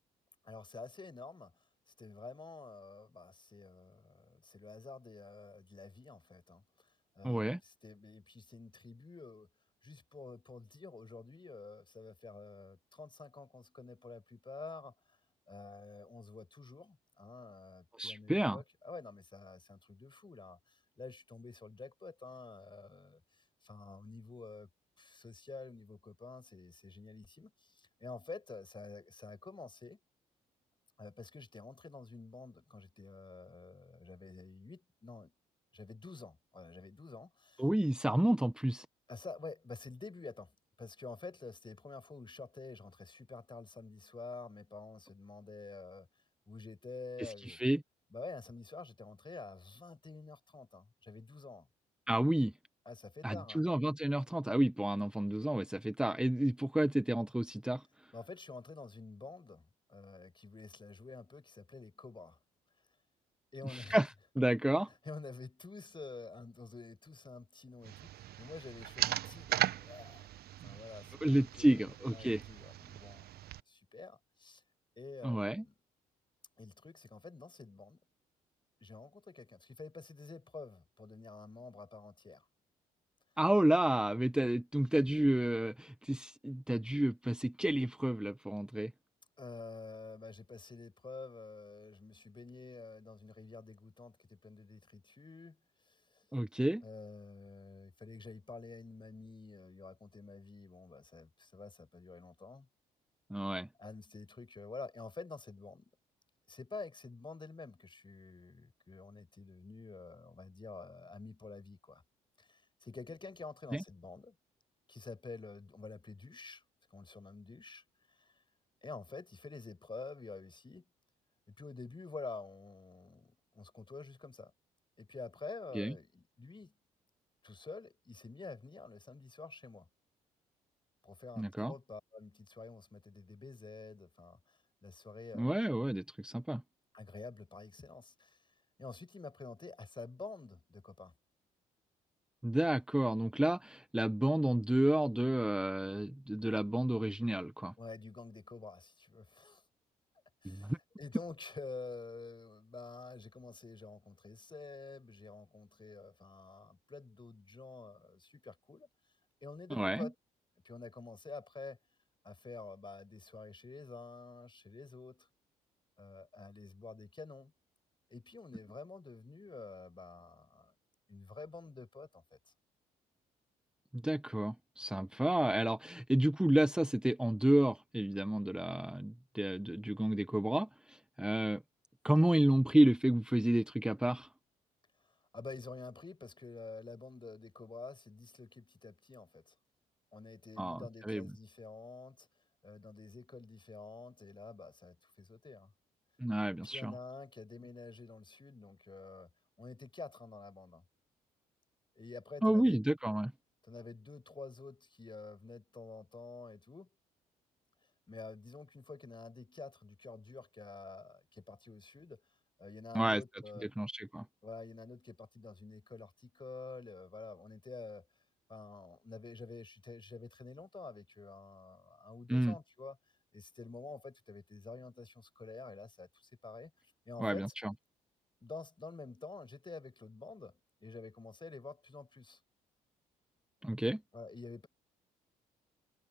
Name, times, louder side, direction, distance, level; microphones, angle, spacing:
voice 1, 0.4-1.5 2.0-9.5 9.8-15.2 15.5-24.7 25.0-30.0 31.0-35.3 35.7-37.7 39.1-46.1 46.5-47.6 48.1-51.7 52.9-53.7 58.1-62.4 63.5-64.0 65.0-68.1 68.4-70.3 70.6-71.8 72.1-73.3 73.7-74.6 75.0-75.7 76.6-78.0 78.8-82.4 89.4-96.2 96.8-102.7 103.8-105.9 106.5-112.0 112.4-114.4 114.9-116.6 116.9-118.3 118.8-120.9 121.5-124.5 125.0-126.7 127.4-129.9 131.0-135.5 136.9-138.4 138.8-141.1 147.8-149.6 150.4-158.9 159.4-160.1 160.6-161.8 162.2-165.3 166.0-167.5 168.1-170.7 171.1-172.4 185.3-189.5 190.1-192.3 192.6-195.7 196.7-199.3 199.6-200.8 202.0-202.8 203.7-206.9 208.1-212.2 212.6-213.7 214.4-218.0 218.5-223.0 223.3-226.7 227.1-227.5 228.4-232.4 234.1-234.7, left 3 dB, 30° left, 5.9 m, -49 dB
voice 2, 7.2-7.6 18.0-18.6 37.6-38.9 47.2-47.8 52.1-52.5 53.2-57.8 63.6-64.9 71.2-72.4 75.2-75.6 83.4-88.9 96.3-96.8 103.3-103.7 113.7-113.8 125.7-125.9 131.4-131.7 135.3-136.6 142.4-147.7 150.4-150.8 159.7-160.1 173.9-181.6 182.0-184.3 190.6-191.3 196.2-196.9 202.4-203.3 212.9-213.2 213.8-214.2 222.3-222.5 227.2-227.7 233.6-234.0, right 1 dB, 5° right, 1.2 m, -31 dB
sound 1, 67.8-73.6, right 13 dB, 65° right, 1.1 m, -39 dB
hypercardioid pair, 55°, 17 cm